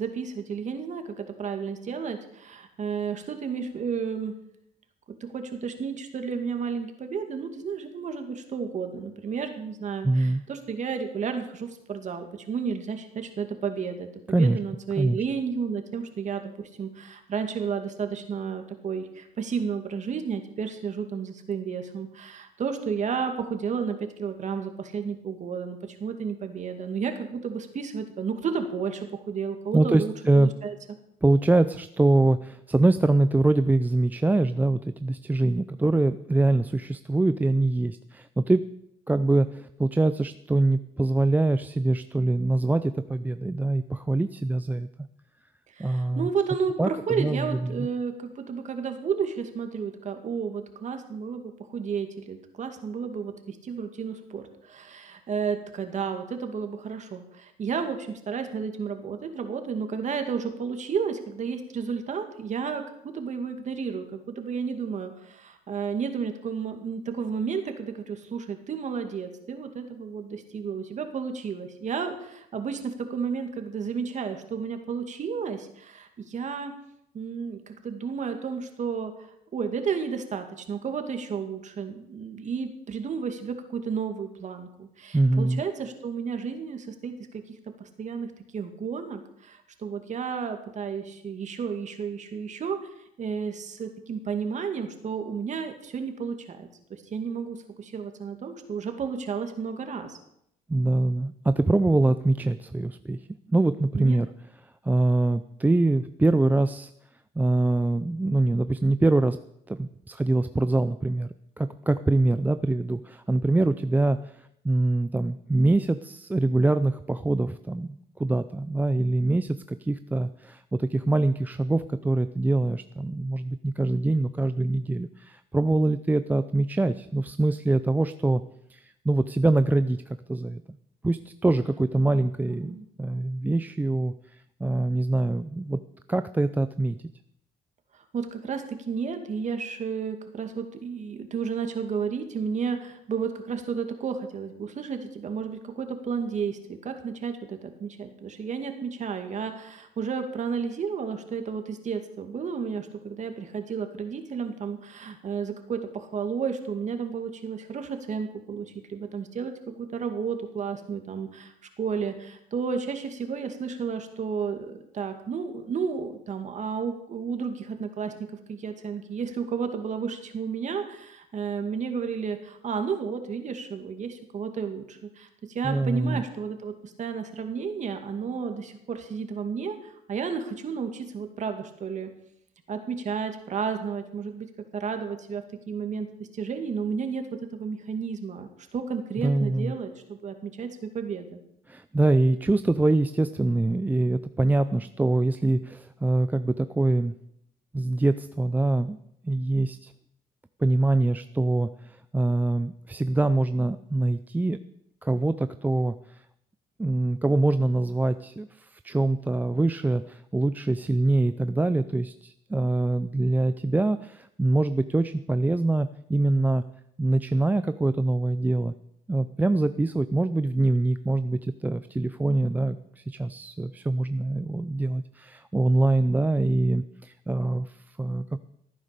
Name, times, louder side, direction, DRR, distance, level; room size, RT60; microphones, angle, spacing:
voice 1, 0.0-4.3 5.3-30.7 45.7-76.7 77.1-79.1 79.5-87.4 87.8-92.8 93.2-100.2 103.9-104.2 132.6-132.8 138.1-159.5 159.8-168.1 168.5-182.1 182.7-184.5 184.7-186.1 186.3-187.2 187.5-191.4, right 6 dB, 45° right, 6 dB, 2.2 m, -32 dB
voice 2, 10.0-10.4 14.3-14.6 15.0-15.2 29.7-30.5 31.2-38.6 39.1-44.9 45.8-46.3 46.8-46.9 47.2-47.9 85.1-85.6 100.7-104.3 104.8-106.9 107.4-109.4 109.7-111.3 111.6-128.4 128.7-130.0 130.3-130.6 131.0-134.1 134.6-135.8 136.1-137.0 175.6-176.2 189.2-189.7 191.7-197.1 197.7-199.0 199.2-199.9 200.6-204.6 205.0-206.2 206.8-216.6 217.0-218.7 219.1-228.4, right 2 dB, 10° right, 10 dB, 0.5 m, -24 dB
15.0 x 9.5 x 6.7 m, 0.75 s
cardioid pair, 110°, 17 cm